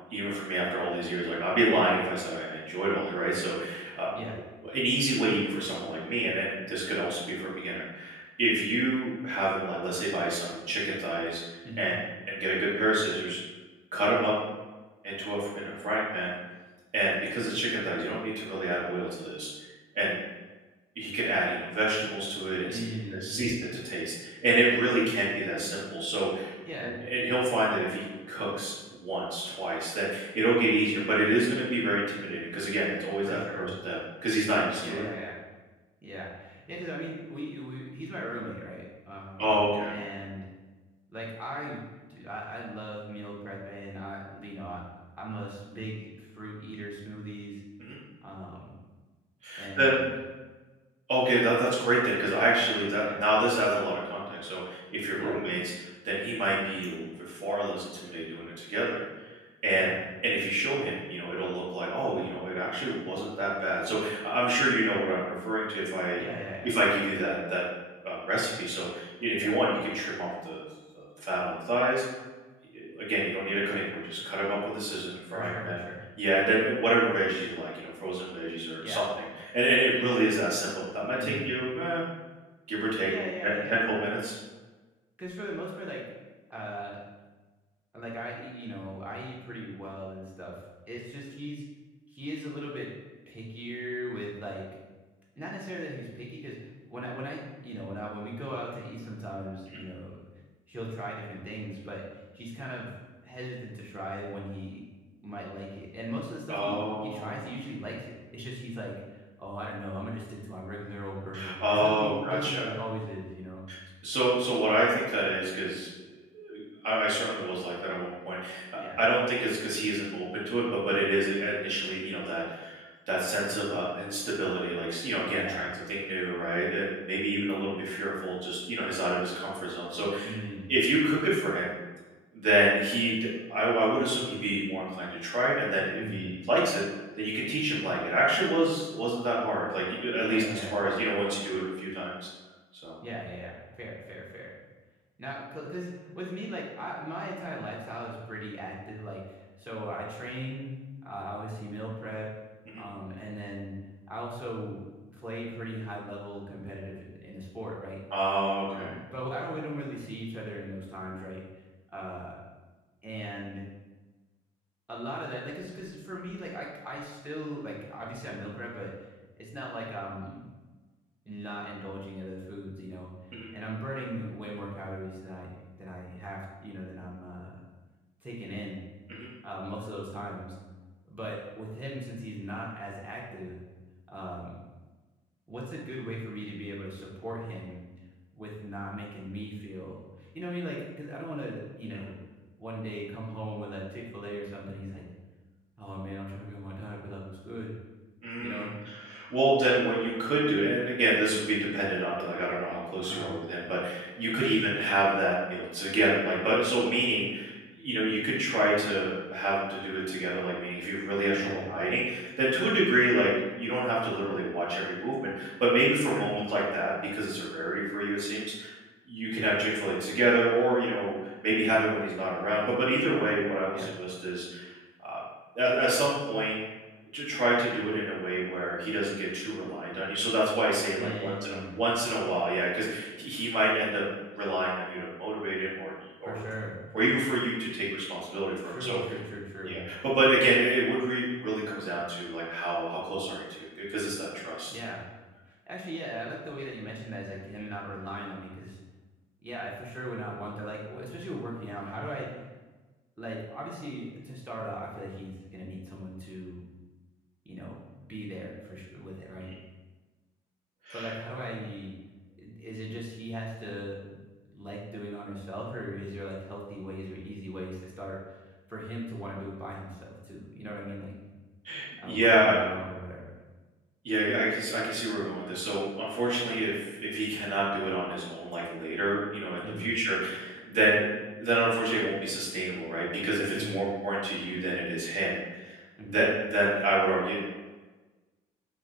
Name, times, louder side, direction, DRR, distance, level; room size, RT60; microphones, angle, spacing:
voice 1, 0.1-4.1 4.6-11.9 12.3-13.4 13.9-14.4 15.0-16.3 16.9-19.7 19.9-20.2 21.0-22.7 23.1-23.5 23.8-35.0 39.4-39.9 47.8-48.0 49.4-50.0 51.1-59.3 59.6-59.9 60.2-66.2 66.6-67.6 68.0-70.6 70.9-72.2 72.7-75.8 76.2-79.0 79.4-82.0 82.7-83.1 83.4-84.4 106.5-107.3 111.3-112.7 113.7-115.9 116.3-130.3 130.7-131.7 132.3-136.8 137.2-142.3 142.8-143.0 152.7-152.8 158.1-158.9 173.3-173.5 179.1-179.3 198.2-218.8 219.1-225.2 225.5-226.6 227.1-234.0 234.4-236.4 236.9-239.2 239.6-244.7 260.8-261.1 271.6-272.6 274.0-281.1 281.4-287.4, right 1 dB, 60° right, -5 dB, 0.9 m, -29 dB
voice 2, 22.6-23.6 26.6-27.0 33.2-33.7 34.8-35.4 36.0-39.5 39.9-40.5 41.1-44.8 45.1-47.6 48.2-48.8 49.6-50.1 53.0-53.2 55.2-55.4 59.8-60.0 66.2-66.7 69.3-69.6 75.3-76.0 78.8-79.1 81.1-81.5 83.1-83.8 85.2-86.0 86.5-87.0 87.9-91.6 92.1-92.9 93.3-94.6 95.4-100.2 100.7-103.0 103.2-104.8 105.2-113.6 118.7-119.0 125.3-125.7 130.2-130.7 136.0-136.3 140.2-140.8 143.0-144.5 145.2-150.7 151.0-152.3 152.7-153.7 154.1-154.8 155.1-158.0 158.6-161.6 161.9-162.4 163.0-163.7 164.9-170.5 171.3-175.5 175.8-177.6 178.2-178.8 179.4-180.5 181.1-183.6 184.1-184.6 185.5-187.8 188.3-192.2 192.6-195.0 195.8-197.7 198.4-198.7 203.1-203.3 204.3-204.5 211.4-211.7 216.0-216.3 219.3-219.5 223.7-223.9 231.0-231.8 236.2-237.1 238.6-239.8 244.7-245.0 245.5-248.8 249.4-252.5 253.2-256.6 257.5-257.7 258.0-259.5 260.9-261.9 262.4-264.2 264.5-271.1 272.0-273.3 279.6-279.9 283.5-283.9 286.0-286.2, right 1 dB, 10° right, -5 dB, 0.6 m, -39 dB
3.1 x 2.0 x 2.4 m, 1.2 s
cardioid pair, 110°, 14 cm